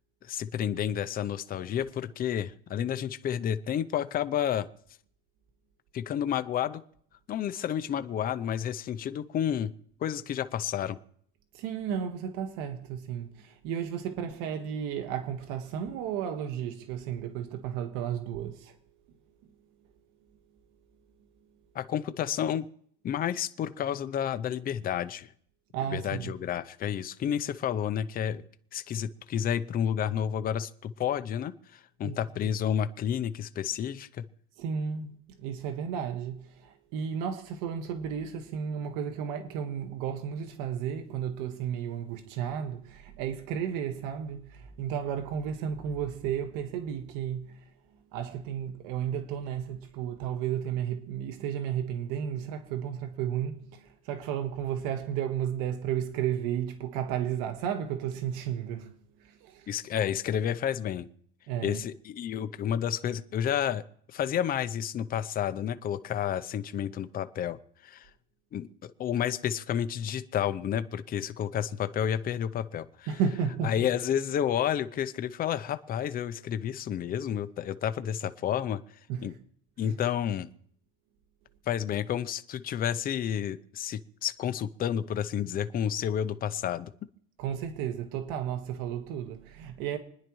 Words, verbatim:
se prendendo a essa nostalgia, porque além da gente perder tempo, acaba ficando magoado, não necessariamente magoado, mas ressentido com coisas que já passaram. Sim, não, você tá certo, sim. E hoje você prefere a computação ou a logística, assim, depois de ter passado pelas duas? A computação mais por causa da, da liberdade, Ah, liberdade sim. geográfica, é isso. Que nem você falou, né? Que é, se quiser, tu quiser ir para um lugar novo agora, tu pode, né? Não tá preso a uma clínica específica. Sim, isso é verdade. E, nossa, você falando sobre isso, assim, uma coisa que eu, mai- que eu gosto muito de fazer quando eu tô, assim, meio angustiado, é escrever, sabe? Então, agora, conversando com você, eu percebi que acho que tem, eu ainda tô nessa, tipo, talvez eu tenha me arre- esteja me arrependendo. Será que foi bom? Será que foi ruim? Só que falando com você, acho que me deu algumas ideias pra eu escrever e, tipo, catalisar, sabe o que eu tô sentindo? Es- É, escrever faz bem. É. Esse, e o que- uma das coisas, eu já fazia mais isso no passado, né? Colocar sentimento no papel. Ou mais especificamente digital, né? Porque se eu colocasse no papel, eu ia perder o papel. Aí, às vezes, eu olho o que eu escrevi e falo, rapaz, eu escrevi isso mesmo? Eu, ta- eu tava dessa forma? En- Então, faz bem. É como se tu tivesse se, se consultando, por assim dizer, com o seu eu do passado. Com certeza, total. Nossa, você falou tudo. E é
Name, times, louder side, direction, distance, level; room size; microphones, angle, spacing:
voice 1, 0.2-4.7 5.9-6.8 7.3-9.7 10.0-11.0 21.7-22.7 23.0-25.3 25.9-28.4 28.7-34.2 59.7-61.1 61.6-68.1 68.5-73.2 73.6-78.8 79.2-79.3 79.8-80.5 81.7-86.9, left 9 dB, 25° left, 0.6 m, -30 dB
voice 2, 11.5-18.8 25.7-26.3 32.0-32.2 34.6-35.1 35.4-47.6 48.1-58.9 59.2-59.7 61.5-61.8 73.1-73.7 79.1-79.3 79.9-80.0 87.4-90.0, right 8 dB, 70° right, 1.6 m, -33 dB
28.5 x 10.0 x 3.1 m
cardioid pair, 155°, 34 cm